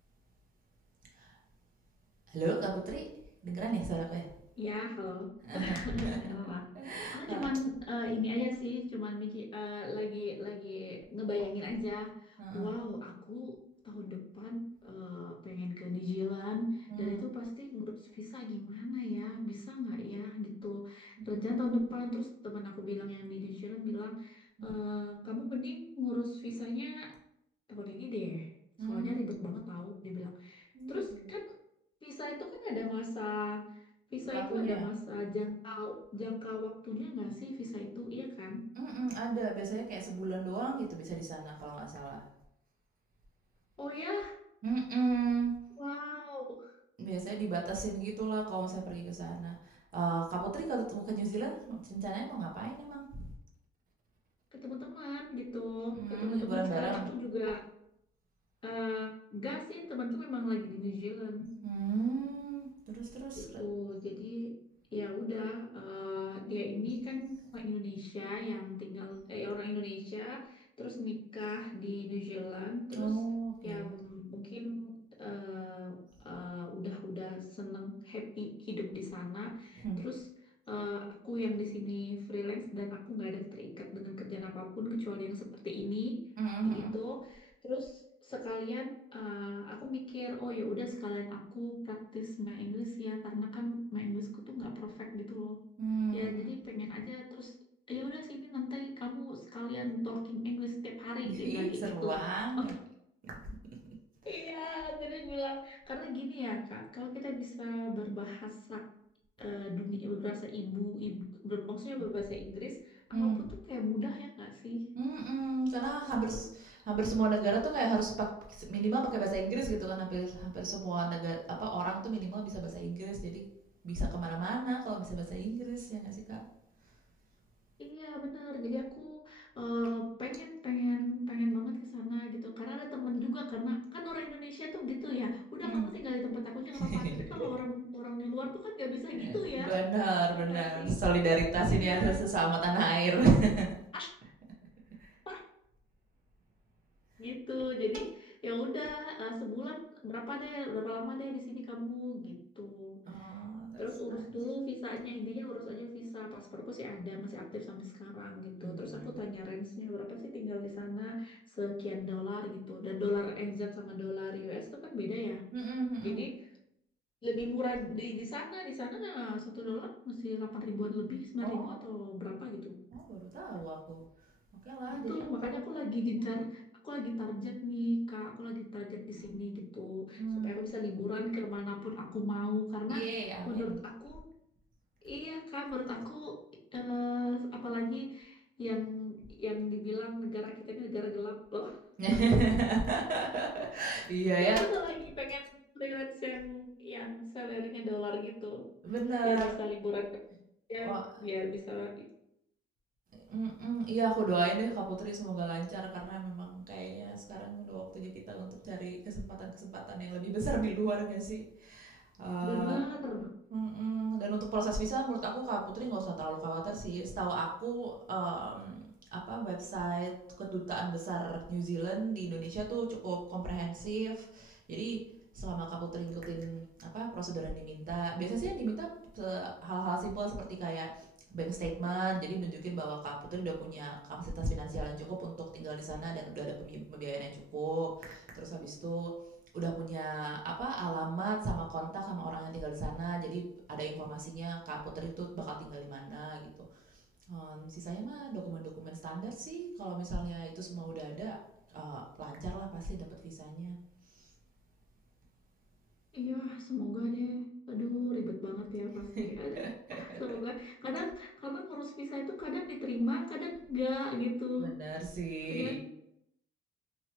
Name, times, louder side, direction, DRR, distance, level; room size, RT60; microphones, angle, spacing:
voice 1, 2.3-3.0 3.4-4.3 5.4-6.2 6.7-7.5 12.4-12.7 16.9-17.2 21.2-21.4 24.6-24.7 28.8-29.3 30.7-31.2 34.2-34.9 38.7-42.2 44.6-45.5 47.0-53.3 55.9-57.1 61.6-63.6 72.9-74.0 79.8-80.0 86.4-87.0 95.8-96.5 101.2-102.7 103.2-103.3 113.1-113.4 114.9-123.4 123.8-126.4 135.6-135.9 136.7-137.5 139.1-139.4 139.6-143.8 145.0-145.2 153.1-153.8 154.1-154.3 158.6-159.2 165.5-166.1 171.4-171.7 172.9-174.1 174.6-175.2 180.2-180.6 182.9-183.8 192.0-194.6 198.8-199.6 200.8-201.0 203.3-212.8 213.5-218.8 219.1-225.0 225.3-228.9 229.1-239.1 239.5-247.0 247.3-251.4 251.7-253.8 254.1-254.3 259.1-259.3 259.5-260.2 264.6-265.8, right 4 dB, 45° right, -1 dB, 0.9 m, -34 dB
voice 2, 4.6-6.6 7.1-13.6 13.8-27.1 27.7-28.5 28.8-31.5 32.0-33.8 34.1-38.7 43.8-44.4 45.8-46.8 54.5-57.6 58.6-61.5 63.4-64.6 64.9-73.2 73.6-76.0 76.2-80.2 80.7-86.2 86.6-95.6 96.1-97.5 97.9-102.2 102.6-102.7 104.2-108.9 109.4-114.9 116.0-116.5 127.8-139.7 140.3-140.9 141.7-142.2 143.9-144.1 145.3-145.4 147.2-153.4 153.8-165.5 166.0-166.5 167.2-172.7 174.9-183.0 183.4-184.3 185.0-186.4 186.7-191.8 192.1-192.2 194.4-195.4 195.7-198.6 199.2-200.2 200.7-201.9 212.4-213.3 256.1-259.6 259.9-264.7 265.5-265.8, left 2 dB, 25° left, -1 dB, 1.0 m, -38 dB
3.0 x 2.8 x 2.8 m, 0.75 s
cardioid pair, 90°, 20 cm